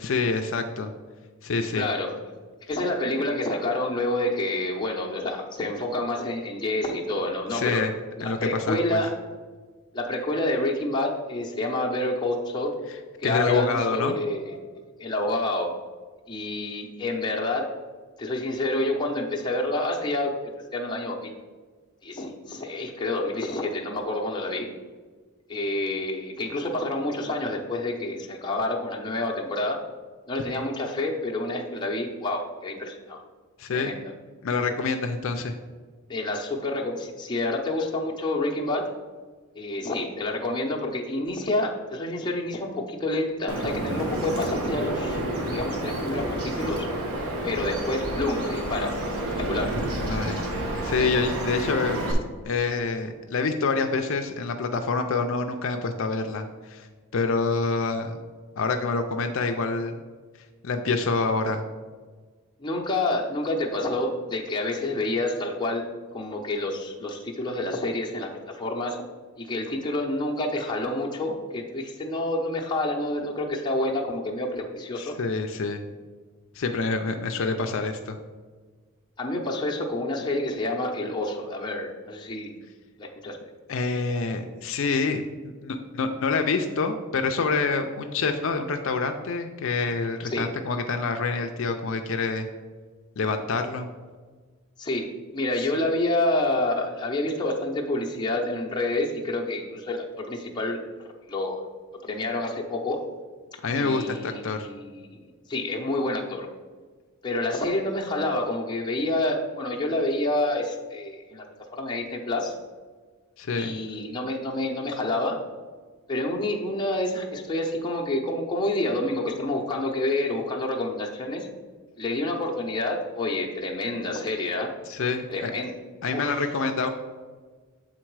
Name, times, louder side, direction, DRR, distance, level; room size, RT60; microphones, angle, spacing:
voice 1, 0.0-0.9 1.4-1.9 7.5-7.9 8.2-9.0 13.2-14.1 30.5-30.6 33.6-33.9 34.4-35.5 50.1-50.4 50.8-52.2 52.4-56.9 57.1-58.1 58.6-60.0 60.6-61.6 75.0-75.8 76.5-78.2 83.7-92.5 93.2-93.9 103.6-104.7 113.4-113.7 124.9-125.5 126.0-126.9, left 4 dB, 60° left, 5 dB, 0.4 m, -27 dB
voice 2, 1.7-2.1 2.7-7.8 8.2-9.1 9.9-12.8 13.2-14.6 15.0-15.7 16.3-17.7 18.2-20.3 20.7-21.4 22.0-24.7 25.5-29.8 30.3-33.2 33.7-34.0 36.1-38.9 39.5-45.2 45.5-46.9 47.4-49.0 49.3-49.7 62.6-65.9 66.1-69.0 69.4-75.2 79.2-82.6 83.0-83.4 90.2-90.5 94.8-95.1 95.3-100.8 101.3-101.7 102.0-103.0 103.8-106.5 107.2-111.4 111.7-112.5 113.6-115.4 116.1-121.5 122.0-124.7 125.3-125.7 126.1-126.4, left 2 dB, 20° left, -1 dB, 0.7 m, -28 dB
Bird vocalization bird call bird song, 43.5-52.1, right 1 dB, 80° right, 1.1 m, -30 dB
7.6 x 3.9 x 4.6 m, 1.4 s
head